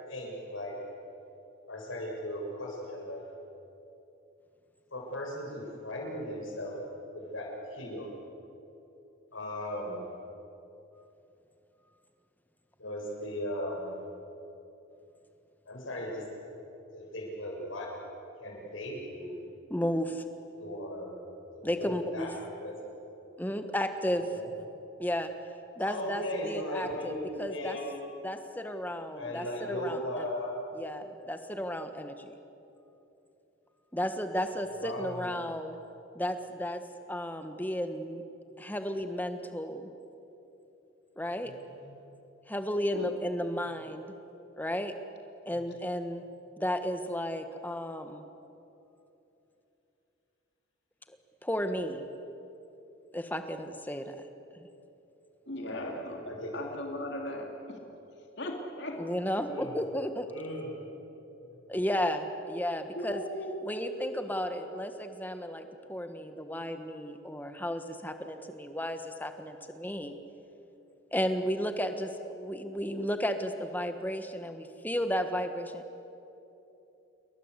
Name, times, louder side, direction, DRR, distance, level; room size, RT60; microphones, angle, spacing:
voice 1, 0.1-0.7 1.7-3.2 4.9-6.8 7.1-8.1 9.3-10.0 12.8-13.9 15.7-16.2 16.9-17.9 18.4-19.3 20.6-21.2 21.6-22.3 22.6-22.7 24.3-24.5 25.8-28.0 29.1-30.5 34.8-35.3 41.6-41.9 55.6-55.9 56.3-56.5 59.5-59.7 60.3-60.8, left 1 dB, 75° left, -1 dB, 7.5 m, -37 dB
voice 2, 19.7-20.2 21.6-22.3 23.4-24.3 25.0-25.3 25.8-27.1 27.4-27.8 28.2-30.3 30.7-32.3 33.9-35.8 36.1-36.8 37.1-38.2 38.6-39.9 41.2-41.5 42.5-44.1 44.6-44.9 45.4-46.2 46.6-48.2 51.4-52.0 53.1-54.1 54.5-54.7 59.0-60.3 61.7-63.2 63.6-70.2 71.1-75.8, equal, 10° left, 7 dB, 1.4 m, -33 dB
voice 3, 55.5-57.8 58.4-59.0 59.4-59.5 62.9-64.6, left 1 dB, 55° left, 1 dB, 3.3 m, -38 dB
29.0 x 23.0 x 8.3 m, 3.0 s
head